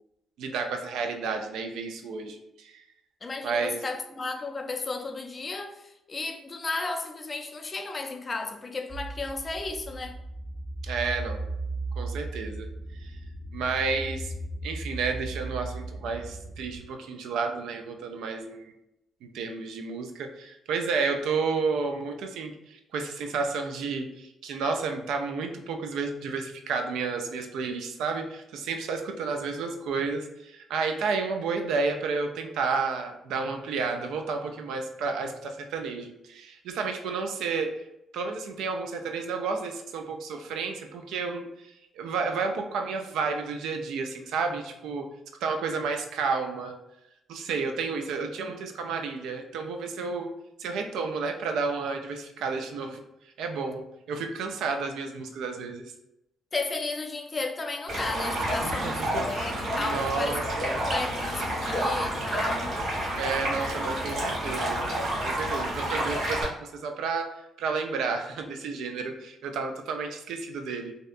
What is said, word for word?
lidar com essa realidade, né? E ver isso hoje. Imagina, Mas... você tá acostumado com a pessoa todo dia e do nada ela simplesmente não chega mais em casa. Porque pra uma criança é isso, né? É, não. Com certeza. Mas, enfim, né? Deixando o assunto mais triste um pouquinho de lado, né? E voltando mais em, em termos de música. Pois é, eu tô muito assim, com essa sensação de que, nossa, tá muito pouco diversificado minhas, minhas playlists, sabe? Tô sempre só escutando as mesmas coisas. Aí tá aí uma boa ideia pra eu tentar dar uma ampliada, voltar um pouquinho mais pra, a escutar sertanejo. Justamente por não ser... Pelo menos assim, tem alguns sertanejos, eu gosto desses que são um pouco sofrência, porque eu, vai, vai um pouco com a minha vibe do dia a dia, assim, sabe? Tipo, escutar uma coisa mais calma. Não sei, eu tenho isso, eu tinha muito isso com a Marília. Então vou ver se eu, se eu retomo, né? Pra dar uma diversificada de novo. É bom. Eu fico cansada das minhas músicas às vezes. Ser feliz o dia inteiro também não dá, né? Escutar só música, né? Calma, parece que vai É, nossa, não tem certeza. Tô fazendo essa coisa só pra, pra lembrar desse gênero. Eu tava totalmente esquecido dele.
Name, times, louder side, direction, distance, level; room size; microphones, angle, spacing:
voice 1, 0.4-2.8 3.4-3.8 10.8-11.5 12.0-12.7 13.0-13.2 13.5-14.3 14.6-18.7 19.2-37.7 38.1-45.1 45.4-46.7 47.3-50.3 50.6-53.0 53.4-55.9 58.6-60.8 63.2-64.8 65.2-67.3 67.6-70.9, right 4 dB, 85° right, 0.3 m, -31 dB
voice 2, 3.2-10.2 56.5-60.4 60.9-62.8, left 3 dB, 35° left, 0.3 m, -34 dB
sound 1, 8.9-16.8, right 2 dB, 20° right, 0.5 m, -36 dB
Stream, 57.9-66.4, right 1 dB, 60° right, 1.3 m, -29 dB
2.6 x 2.1 x 2.4 m
cardioid pair, 90°, 0 cm